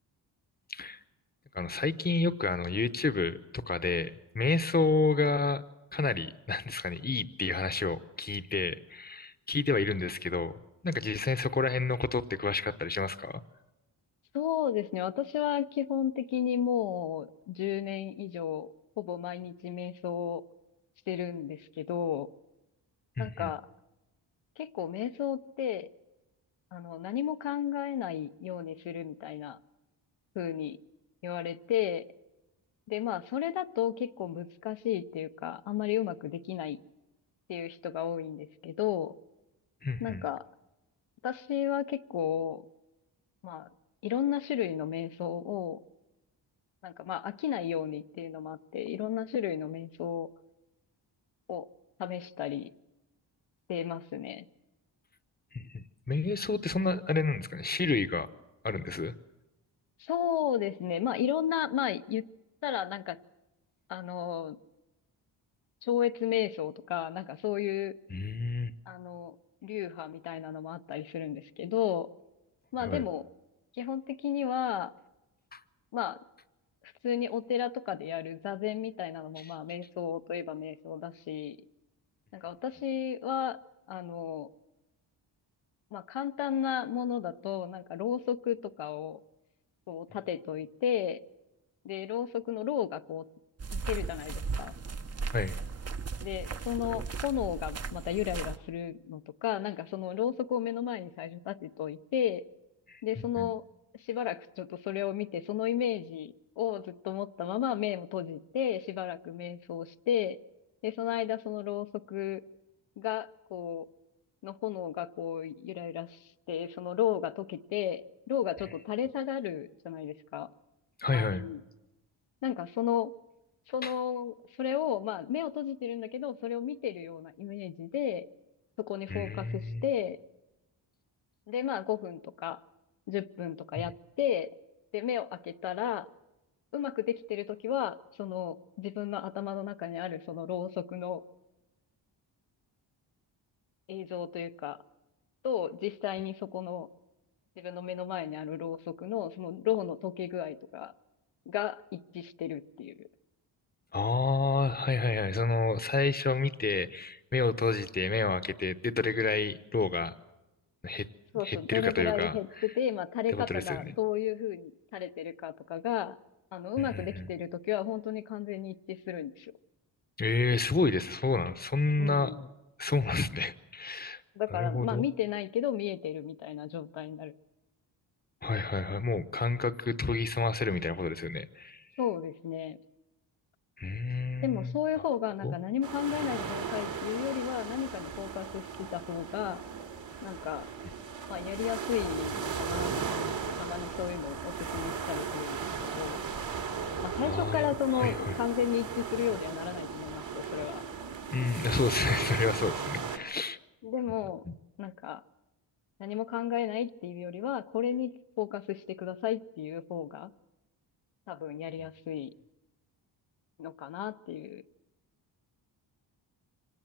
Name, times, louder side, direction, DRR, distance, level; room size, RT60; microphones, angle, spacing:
voice 1, 0.7-1.0 1.5-5.6 5.9-10.5 10.8-13.4 23.2-23.5 39.8-40.2 55.5-58.3 58.6-59.1 68.1-68.7 72.8-73.0 75.5-75.6 79.4-79.5 95.3-95.6 102.9-103.5 121.0-121.4 123.8-123.9 129.1-129.8 133.8-133.9 153.9-160.1 160.8-161.1 161.4-162.4 163.3-163.8 166.8-167.3 170.2-172.5 172.8-174.2 174.5-175.1 178.4-181.8 183.8-184.7 185.4-185.5 197.2-198.4 201.3-203.6 204.5-204.6, left 3 dB, 20° left, 14 dB, 0.9 m, -30 dB
voice 2, 14.3-20.4 21.1-22.3 23.2-23.7 24.6-25.9 26.7-29.6 30.4-30.8 31.2-32.0 32.9-36.8 37.5-39.1 40.0-40.5 41.2-42.6 43.4-43.7 44.0-45.8 46.8-50.3 51.5-51.7 52.0-52.7 53.7-54.5 60.0-62.2 62.6-63.2 63.9-64.6 65.8-67.9 68.9-69.4 69.6-72.1 72.7-73.3 73.8-74.9 75.9-76.2 77.0-81.6 82.3-83.6 83.9-84.5 85.9-89.2 89.9-91.2 91.8-93.2 93.7-94.7 96.2-102.4 103.0-103.6 104.0-110.4 110.8-112.4 113.0-113.9 114.4-116.2 116.5-120.5 121.1-121.6 122.4-123.1 123.7-128.3 128.8-130.2 131.5-132.6 133.1-134.5 134.9-136.1 136.7-141.2 143.9-144.8 145.4-146.9 147.6-150.9 151.5-152.9 161.3-166.2 166.5-169.5 172.0-172.4 174.4-177.3 182.0-182.8 184.4-189.6 190.2-190.7 191.3-196.2 197.0-200.8 203.8-204.4 204.8-205.2 206.0-210.3 211.3-212.3 213.6-214.6, left 10 dB, 70° left, 13 dB, 0.8 m, -33 dB
sound 1, 93.6-98.6, right 4 dB, 30° right, 0.8 m, -36 dB
sound 2, 185.8-203.2, right 6 dB, 70° right, 2.8 m, -36 dB
25.0 x 18.5 x 7.5 m, 1.0 s
cardioid pair, 105°, 47 cm